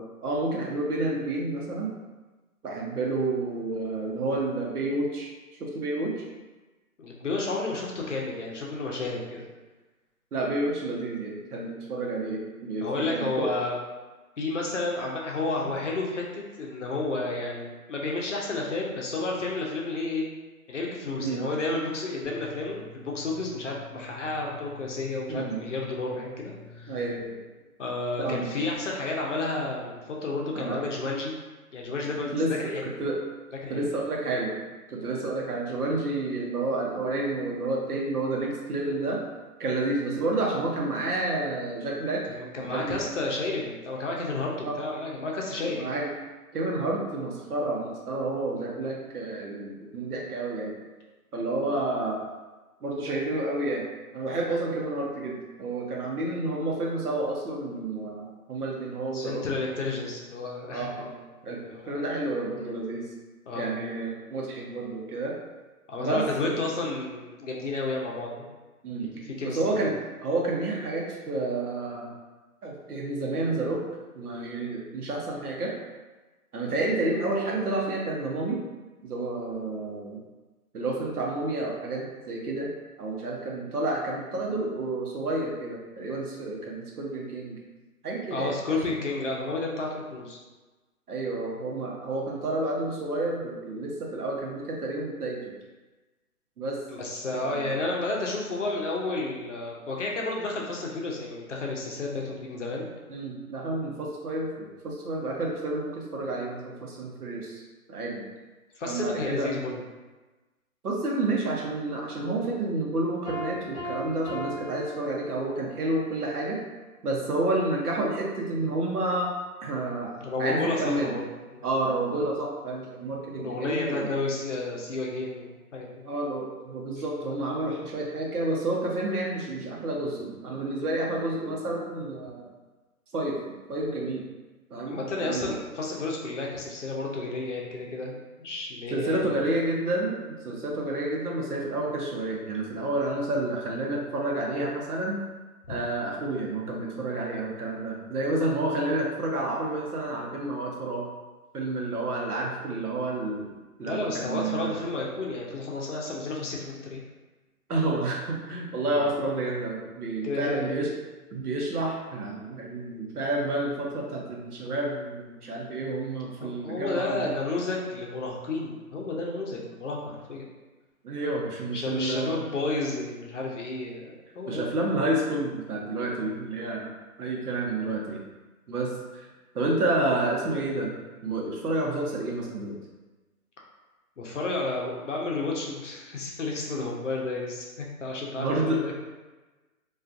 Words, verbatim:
اه ممكن احب له بين اند بين مثلا. بحب له آه، اللي هو الباي ووتش. شفت باي ووتش؟ بيوش عمري ما شفته كامل يعني، شوف منه مشاهد كده. لا باي ووتش لذيذ يعني، تحب تتفرج عليه، بي- هقول لك، في جو. هو في مثلا عم... هو هو حلو في حته ان هو يعني ما بيعملش احسن افلام، بس هو بيعرف يعمل الافلام اللي هي ايه، اللي هي بتجيب فلوس يعني. مم. هو دايما بوكس، دايما افلامه في البوكس اوفيس مش عارف محققه ارقام قياسيه، ومش عارف مم. مليار دولار وحاجات كده. ايوه آه كان فاهم. في احسن حاجات عملها من فتره برضو، كان عندك انا جومانجي. يعني جومانجي ده كنت بس ده كان لسه حلو، كنت ده كان كنت حلو. لسه اقول لك حاجه. كنت لسه اقول لك على جومانجي اللي هو الاولاني واللي هو التاني اللي هو ذا نيكست ليفل ده. كان لذيذ بس برضه عشان هو كان معاه جاك بلاك. كان كان معاه فاهمني. كاست شايل، او كان معاه كيفن هارت اه وبتاع، لا كان معاه كاست كان شايل. معاه كيفن هارت. مسخره مسخره هو وجاك بلاك، آه، الاثنين ضحك قوي يعني. فاللي هو برضه شايلينه قوي يعني. انا بحب اصلا كيفن هارت جدا. هو كان عاملين ان هما فيلم سوا اصلا، آه، هما الاثنين هو وذا روك. سنترال انتليجنس اللي هو اه اه الفيلم ده حلو برضه لذيذ اه. يعني، مضحك برضه كده. عامة هما بس كدويتو اصلا جامدين قوي يعني مع بعض، في مم. في بس هو كيمستري كده. كان هو كان ليه حاجات في يعني زمان ذا روك، ما يعني مش احسن حاجه. انا متهيألي تقريبا اول حاجه طلع فيها كان ذا مامي، اللي هو فيلم بتاع موميا او حاجات زي كده. او مش عارف كان طالع كان طالع دور صغير كده تقريبا، س- كان سكوربين كينج حاجه كده اه يعني مش سكوربين فاكر. كينج، لا المهم ده بتاع توم كروز. ايوه هو هو كان طالع بقى دور صغير لسه في الاول، كان دي كانت تقريبا بدايته بس. بس ف اه يعني انا بدات اشوفه بقى من اول، آه، هو كده كده برضه دخل فاست اند فيوريوس يعني، دخل السلسله بتاعتهم دي من زمان. امم دخل من فاست فايف. فاست فايف اخر فيلم ممكن تتفرج عليه مثلا فاست اند فيوريوس عادي. فاست اما سفن بعد كان كده لذيذ برضه. فاست سيفن ماشي، عشان عشان هو فكرة إن بول ووكر مات والكلام ده، فالناس كانت عايزة تتفرج عليه. هو كان حلو وكل حاجة، بس هو اللي نجحه لحتة إن هما روجوا عرفوا لها صح يكملوا. برضه. اه روجوا لها صح فاهم، كان ماركتنج حلو الاغنيه بتاعت و... ناوي سي سي يو اجين وحاجه كده. اه لو هو بالظبط هم عملوا شوية حاجة كده، بس هو كفيلم يعني مش مش أحلى جزء. أنا بالنسبة لي أحلى جزء مثلا فايف. فايف جميل فاهم عامة هي يعني. اصلا فاست اند فيوريوس كلها كسلسله برضه تجاريه يعني، كده كده مش اللي سلسلة هي. تجارية جدا. سلسلة تجارية جدا، بس هي في الأول ما كانتش تجارية يعني. في الأول أنا مثلا اللي خلاني أتفرج عليها مثلا آه، أخويا هو كان بيتفرج عليها والكلام ده. زي مثلا ما هو خلاني أتفرج على عربي مثلا على فيلم أوقات فراغ. فيلم اللي هو اللي عارف اللي هو ال... لا لا، لما بس اوقات كان فراغ ده فيلم ايقوني يعني، المفروض ياخد اصلا احسن مئتين وخمسين فيلم في التاريخ. والله. والله أوقات فراغ ده جامد أوي. بي... كده فعلا كده يعني. بيش... بيشرح آه، يعني فعلا بقى الفترة بتاعت الشباب ومش عارف إيه وهم في هو الجامعة ده و... نموذج للمراهقين، هو ده نموذج للمراهقه حرفيا. أيوه مش مش شباب ال... الشباب بايظ اللي مش عارف ايه، هو مش ده. افلام الهاي سكول بتاعت دلوقتي دي اللي هي اي كلام دلوقتي بس. طب انت اسمه ايه ده، م- بتتفرج على مسلسل ايه مثلا دلوقتي؟ بتفرج على، بعمل ريواتش لسه لسه ذا فامباير دايريز بتاع عشان بتاع عشر برضه. مرات.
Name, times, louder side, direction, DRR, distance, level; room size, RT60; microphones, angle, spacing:
voice 1, 0.0-1.9 2.6-5.3 5.6-6.2 10.3-13.5 21.2-21.4 25.3-25.6 26.9-27.3 28.2-28.5 30.5-30.8 32.3-33.2 33.7-34.6 34.9-39.2 39.6-42.2 42.6-43.0 44.6-44.8 45.6-46.1 46.5-50.7 51.3-52.2 52.8-53.9 54.1-59.4 60.7-61.1 61.4-61.6 61.9-63.1 63.6-65.3 66.0-66.6 68.8-69.1 69.4-72.1 72.6-73.8 74.1-75.7 76.5-78.6 79.0-80.2 80.7-82.7 83.0-87.6 88.0-88.8 91.1-95.5 96.6-96.8 97.3-97.7 103.1-107.6 107.9-108.2 108.9-109.5 110.8-116.6 117.0-119.3 119.6-120.1 120.4-121.2 121.6-124.1 126.0-132.5 133.1-134.2 134.7-135.5 138.9-145.2 145.7-151.1 151.5-154.7 157.7-160.9 161.3-167.3 171.0-172.4 174.5-176.9 177.2-178.2 178.7-179.2 179.5-180.9 181.2-182.8 188.4-188.8, right 2 dB, 80° right, -1 dB, 0.8 m, -30 dB
voice 2, 7.0-9.4 12.8-13.7 14.4-20.3 20.7-27.0 27.8-31.3 31.7-32.7 33.6-33.9 42.3-45.9 59.1-61.1 61.6-62.1 63.5-63.8 65.9-68.5 69.2-69.8 88.3-90.4 96.9-102.9 108.8-109.8 120.2-121.2 121.5-121.6 123.3-126.0 134.9-139.4 145.7-145.8 153.8-157.0 158.9-159.0 160.2-160.7 166.4-170.5 171.7-174.6 184.2-187.7 188.0-189.0, left 2 dB, 55° left, -1 dB, 0.6 m, -31 dB
sound 1, 22.2-27.2, left 4 dB, 15° right, 0.6 m, -48 dB
Piano, 113.2-115.8, equal, 20° left, 0.9 m, -37 dB
2.4 x 2.4 x 2.4 m, 1.2 s
hypercardioid pair, 165°, 45 cm